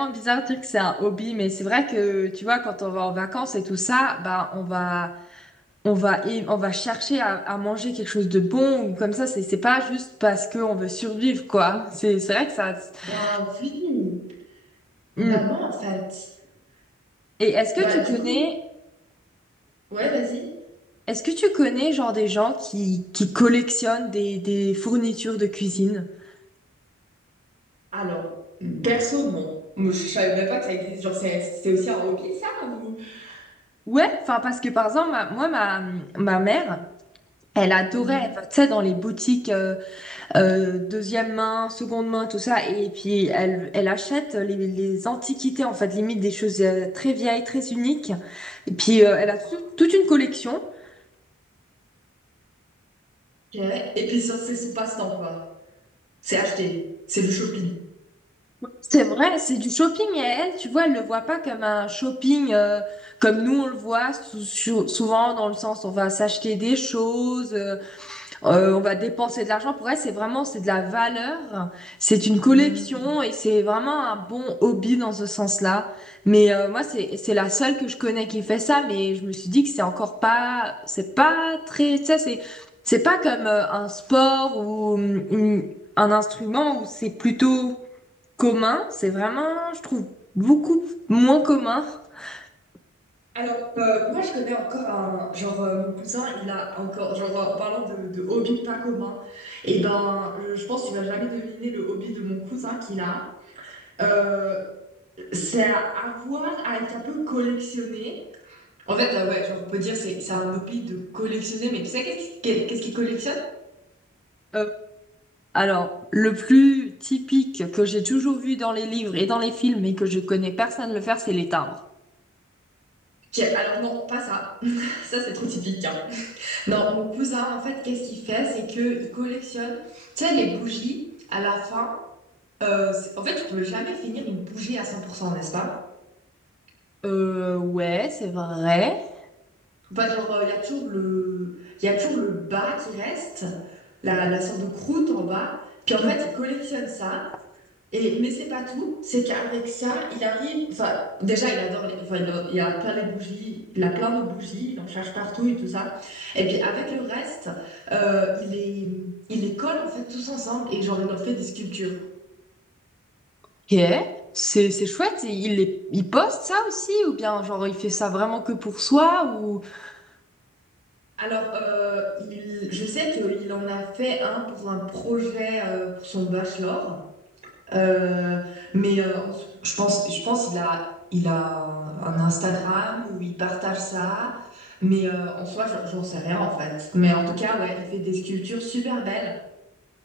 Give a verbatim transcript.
Bizarre de dire que c'est un hobby, mais c'est vrai que tu vois, quand on va en vacances et tout ça, bah on va on va et on va chercher à, à manger quelque chose de bon ou comme ça. C'est c'est pas juste parce qu'on veut survivre quoi. C'est c'est vrai que ça. Ah oui, Mm. vraiment en fait. Et est-ce que Bah tu du coup, connais ouais, vas-y. est-ce que tu connais genre des gens qui qui collectionnent des des fournitures de cuisine? Alors, perso, non. Moi, je savais même pas que ça existe. Genre, c'est c'est aussi un hobby, ça, ou... Ouais, enfin parce que par exemple ma- moi ma ma mère elle adorait, Mhm. enfin, tu sais, dans les boutiques euh, euh, deuxième main, seconde main, tout ça. Et puis, elle, elle achète les, les antiquités, en fait, limite des choses euh, très vieilles, très uniques. Et puis, euh, elle a tout- toute une collection. Ok. Et puis, ça, c'est son passe-temps, quoi. C'est acheter. C'est du shopping. C'est vrai, c'est du shopping et elle, tu vois, elle le voit pas comme un shopping euh, comme nous on le voit sou- sou- souvent dans le sens on va s'acheter des choses, euh, euh, on va dépenser de l'argent. Pour elle, c'est vraiment c'est de la valeur, c'est une Mhm. collection et c'est vraiment un bon hobby dans ce sens-là. Mais euh, moi, c'est c'est la seule que je connais qui fait ça, mais je me suis dit que c'est encore pas, c'est pas très, tu sais, c'est c'est pas comme euh, un sport ou hum, une- un instrument où c'est plutôt commun, c'est vraiment, je trouve, beaucoup moins commun. Alors, euh, moi, je connais encore un... Genre, euh, mon cousin, il a encore... Genre, en parlant de, de hobby pas commun, et ben, je, je pense que tu vas jamais deviner le hobby de mon cousin qu'il a. Euh, c'est à voir, à être un peu collectionné. En fait, euh, ouais, genre, on peut dire c'est c'est un hobby de collectionner, mais tu sais qu'est-ce qu'il qu'est-ce qu'il collectionne? Euh, alors, le plus typique que j'ai toujours vu dans les livres et dans les films et que je connais personne le faire, c'est les timbres. Ok, alors non, pas ça. Ça, c'est trop typique, hein. Non, mon cousin, en fait, qu'est-ce qu'il fait? C'est qu'il collectionne, tu sais, les bougies, à la fin, euh, c'est- en fait, tu peux jamais finir une bougie à cent pour cent, n'est-ce pas? Euh, ouais, c'est vrai. Enfin, genre, il y a toujours le, il y a toujours le bas qui reste, la, la sorte de croûte en bas, puis en fait, il collectionne ça. Et, mais c'est pas tout, c'est qu'avec ça, il arrive. Enfin, déjà, il adore les. Enfin, il a, il a plein de bougies, il a plein de bougies, il en cherche partout et tout ça. Et puis avec le reste, euh, il les, il les colle en fait tous ensemble et genre, il en fait des sculptures. Ok, c'est c'est chouette. Et il les, il poste ça aussi ou bien genre il fait ça vraiment que pour soi ou Alors, euh, il- je sais qu'il en a fait un pour un projet euh, pour son bachelor. Euh, mais euh, je pense, je pense qu'il a, il a un Instagram où il partage ça. Mais euh, en soi, j'en j'en sais rien en fait. Mais en tout cas, ouais, il fait des sculptures super belles.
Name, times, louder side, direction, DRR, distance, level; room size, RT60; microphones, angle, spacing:
voice 1, 0.0-5.5 5.8-13.4 15.2-15.4 17.4-18.5 21.1-26.1 33.9-36.9 37.5-50.6 58.9-87.8 88.4-90.1 90.3-90.8 91.1-92.5 114.5-114.7 115.5-121.8 137.0-139.0 146.0-146.1 163.7-164.1 164.3-170.0, equal, 5° left, 7 dB, 0.8 m, -22 dB
voice 2, 13.1-14.3 15.2-16.3 17.8-18.4 19.9-20.5 27.9-28.3 28.6-33.5 37.9-38.3 53.5-55.4 56.2-56.8 57.1-57.8 72.5-72.9 93.3-104.6 105.2-108.2 108.5-108.6 108.9-113.4 123.3-131.9 132.6-135.8 139.9-147.3 147.9-162.0 171.2-177.0 177.7-180.8 181.1-189.3, right 1 dB, 35° right, -2 dB, 5.5 m, -26 dB
28.0 x 11.5 x 3.7 m, 0.91 s
head